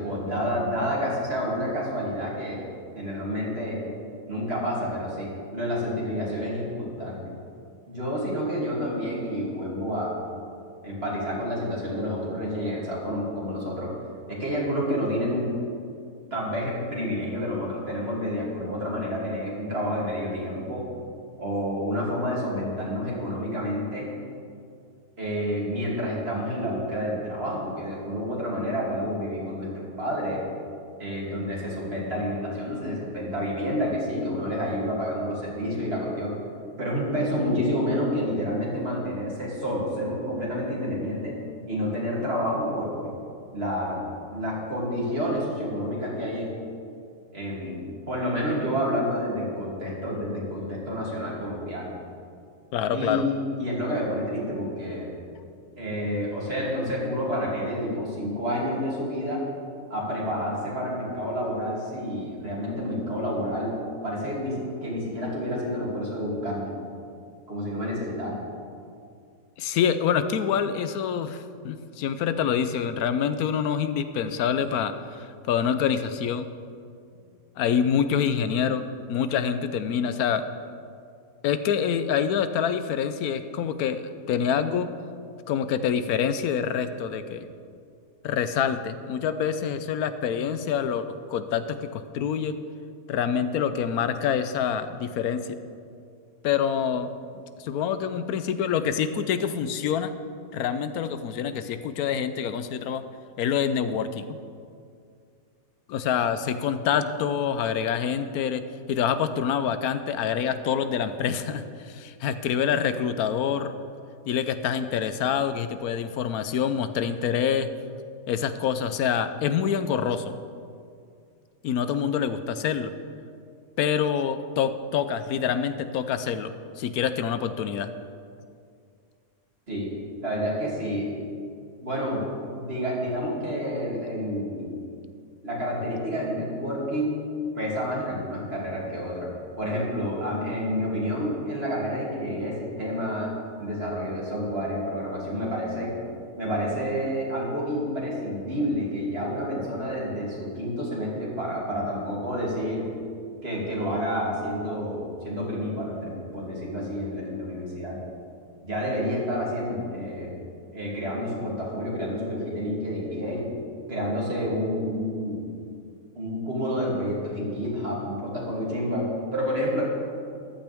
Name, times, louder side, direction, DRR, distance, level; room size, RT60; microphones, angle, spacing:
voice 1, 0.0-2.6 2.9-3.8 4.3-7.3 7.9-10.1 10.8-13.9 14.3-15.5 16.3-20.8 21.4-24.1 25.2-30.5 31.0-36.3 36.8-41.3 41.7-43.1 43.5-44.0 44.3-46.5 47.3-51.9 52.9-53.3 53.6-55.1 55.8-59.4 59.9-63.7 64.0-66.7 67.5-68.4 129.7-129.9 130.2-131.1 131.8-132.2 132.6-134.7 135.4-137.2 137.5-139.3 139.6-143.3 143.6-145.9 146.4-152.9 153.4-158.0 158.6-160.3 160.7-163.5 163.9-165.4 166.1-169.8, equal, 45° right, -5 dB, 3.1 m, -29 dB
voice 2, 52.7-53.2 69.6-76.5 77.6-80.4 81.4-84.9 85.5-87.5 88.2-92.6 93.1-95.5 96.4-97.1 97.6-100.1 100.5-103.0 103.4-104.3 105.9-108.6 108.9-113.7 114.3-117.7 118.3-120.3 121.6-122.9 123.8-126.5 126.8-127.9, left 8 dB, 90° left, 10 dB, 1.1 m, -26 dB
14.0 x 12.0 x 3.5 m, 2.3 s
omnidirectional pair, 1.5 m